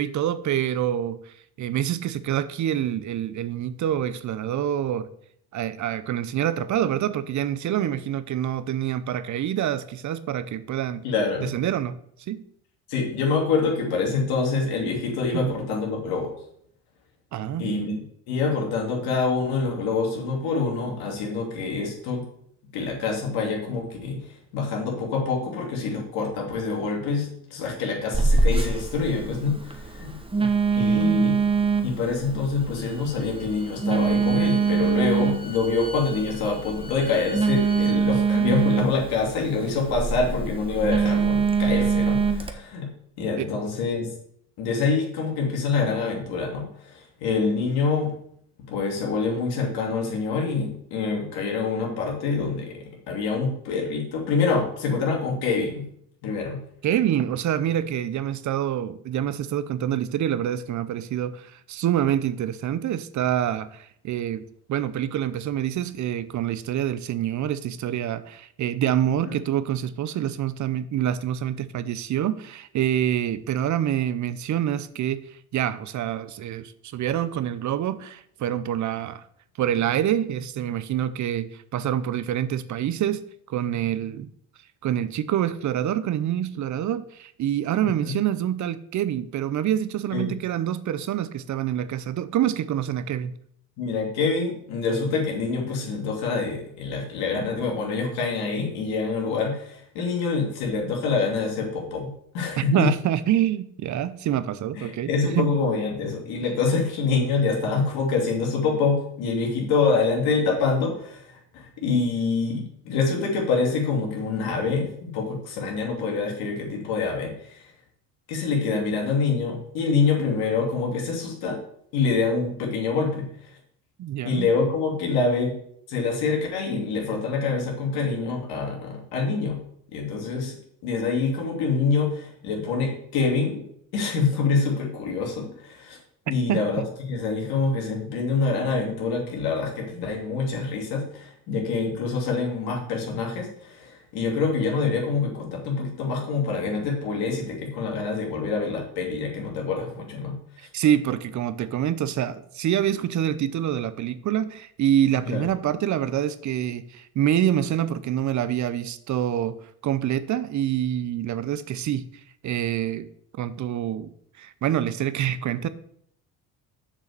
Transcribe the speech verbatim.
y todo, pero eh, me dices que se quedó aquí el, el, el niñito explorador a- a- con el señor atrapado, ¿verdad? Porque ya en el cielo me imagino que no tenían paracaídas, quizás para que puedan Claro. descender o no, ¿sí? Sí, yo me acuerdo que para ese entonces el viejito iba cortando los globos Ah, y iba cortando cada uno de los globos uno por uno, haciendo que esto, que la casa vaya como que bajando poco a poco, porque si los corta pues de golpes, sabes que la casa se cae y se destruye, pues, ¿no? Y, y para ese entonces pues él no sabía que el niño estaba ahí con él, pero luego lo vio cuando el niño estaba a punto de caerse, él lo cambió a volar la casa y lo hizo pasar porque no le iba a dejar caerse, ¿no? Y eh, entonces, desde ahí como que empieza la gran aventura, ¿no? El niño pues se vuelve muy cercano al señor y eh, cayeron en una parte donde había un perrito. Primero, se encontraron con Kevin, primero. Kevin, o sea, mira que ya me he estado, ya me has estado contando la historia y la verdad es que me ha parecido sumamente interesante. Está, eh, bueno, película empezó, me dices, eh, con la historia del señor, esta historia eh, de amor que tuvo con su esposo y lastimosamente, lastimosamente falleció. Eh, pero ahora me mencionas que ya, o sea, se subieron con el globo, fueron por la, por el aire, este, me imagino que pasaron por diferentes países con el con el chico explorador, con el niño explorador. Y ahora me Ujú. mencionas de un tal Kevin, pero me habías dicho solamente que eran dos personas que estaban en la casa. Do- ¿Cómo es que conocen a Kevin? Mira, Kevin, resulta que el niño pues se le antoja de, la, la gana de, bueno, ellos caen ahí y llegan al lugar, el niño se le antoja la gana de hacer popó. Ya, sí me ha pasado, ok. Es un poco comediante eso. Y la cosa es que el niño ya estaba como que haciendo su popó y el viejito adelante de él tapando y resulta que parece como que un ave, un poco extraña, no podría describir qué tipo de ave, que se le queda mirando al niño y el niño primero como que se asusta y le da un pequeño golpe. Y Ya. luego como que la ave se le acerca y le frota la cabeza con cariño a- al niño. Y entonces desde ahí como que el niño le pone Kevin, es un nombre súper curioso. Y la verdad es que desde ahí como que se emprende una gran aventura que la verdad es que te trae muchas risas, ya que incluso salen más personajes. Y yo creo que ya no debería como que contarte un poquito más como para que no te spoilees y te quedes con las ganas de volver a ver la peli, ya que no te acuerdas mucho, ¿no? Sí, porque como te comento, o sea, sí había escuchado el título de la película y la Claro. primera parte, la verdad es que medio me suena porque no me la había visto completa y la verdad es que sí, eh, con tu, bueno, la historia que cuenta.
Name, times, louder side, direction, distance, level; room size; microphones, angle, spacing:
voice 1, 0.0-5.1 5.5-11.0 11.4-12.0 12.3-12.4 15.3-15.5 17.3-18.0 30.4-31.3 43.4-43.5 56.8-79.2 79.6-83.2 83.5-84.3 84.8-93.3 102.6-105.5 124.0-124.5 136.5-136.9 150.7-162.1 162.4-163.1 163.3-165.7, right 11 dB, 50° right, 0.7 m, -26 dB
voice 2, 11.0-11.5 12.9-16.3 17.6-17.9 18.3-22.2 22.7-24.2 24.5-30.2 30.8-31.4 31.8-42.9 43.2-44.1 44.6-48.1 48.7-55.8 56.2-56.6 69.2-69.3 88.0-88.1 90.1-90.3 93.8-102.9 104.7-111.3 111.5-117.6 118.3-121.6 121.9-123.3 124.2-125.6 125.9-129.6 129.9-130.6 130.8-133.6 133.9-136.0 136.3-150.4 155.2-155.4, left 4 dB, 75° left, 2.8 m, -26 dB
Telephone, 28.1-42.5, right 5 dB, 15° right, 1.2 m, -24 dB
Bowed string instrument, 32.6-38.0, left 1 dB, 20° left, 2.9 m, -42 dB
7.0 x 5.7 x 6.7 m
supercardioid pair, 85°, 38 cm